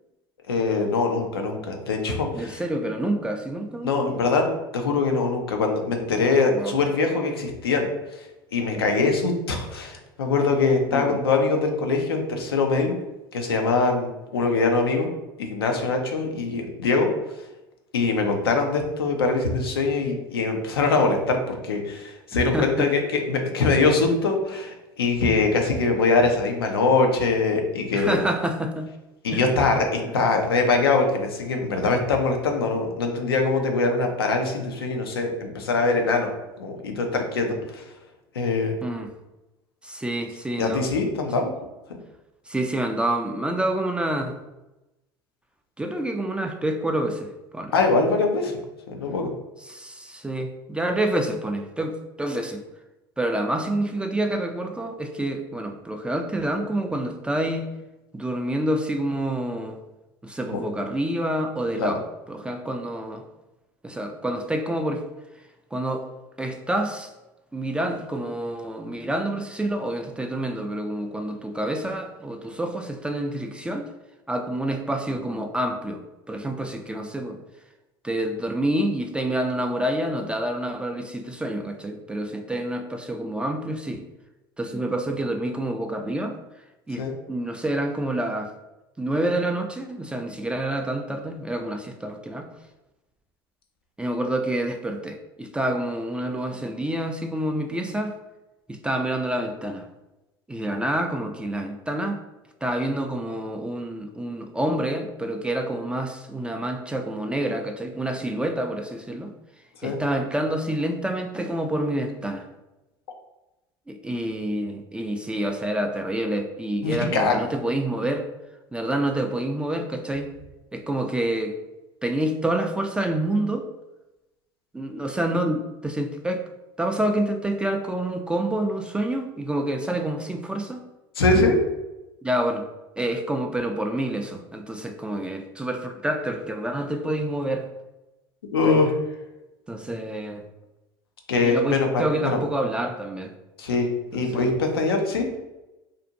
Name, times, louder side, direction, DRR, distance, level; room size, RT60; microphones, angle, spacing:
voice 1, 0.5-2.6 3.8-4.5 4.7-8.3 8.5-13.0 13.3-15.1 15.4-17.5 17.9-28.2 29.2-36.3 36.6-37.9 38.3-38.7 40.6-41.5 41.9-42.0 47.7-48.6 48.9-49.3 60.5-60.6 61.8-61.9 87.0-87.1 109.8-110.0 116.8-117.4 131.2-131.6 138.5-138.9 141.3-142.4 143.6-143.9 144.1-145.4, left 3 dB, 90° left, 3 dB, 0.5 m, -23 dB
voice 2, 2.3-4.1 6.4-6.7 10.9-11.2 22.5-22.9 27.9-28.9 29.3-29.4 30.0-30.2 38.8-39.1 39.8-40.8 42.5-44.4 45.8-47.7 49.7-52.6 53.2-57.8 58.1-59.8 60.2-63.2 63.8-65.0 65.7-66.1 66.4-67.1 67.5-73.9 74.3-76.0 76.3-77.4 78.0-84.0 84.6-86.4 86.9-88.5 89.0-92.5 94.0-98.2 98.7-99.9 100.5-102.2 102.6-109.3 109.8-112.4 113.9-118.2 118.7-120.3 120.7-121.6 122.0-123.7 124.7-126.5 126.8-130.8 132.2-132.7 133.0-137.7 138.6-138.8 139.7-140.5 141.4-143.3 144.1-144.5, right 1 dB, 10° right, 4 dB, 0.3 m, -28 dB
2.6 x 2.4 x 2.7 m, 1.0 s
hypercardioid pair, 75°, 12 cm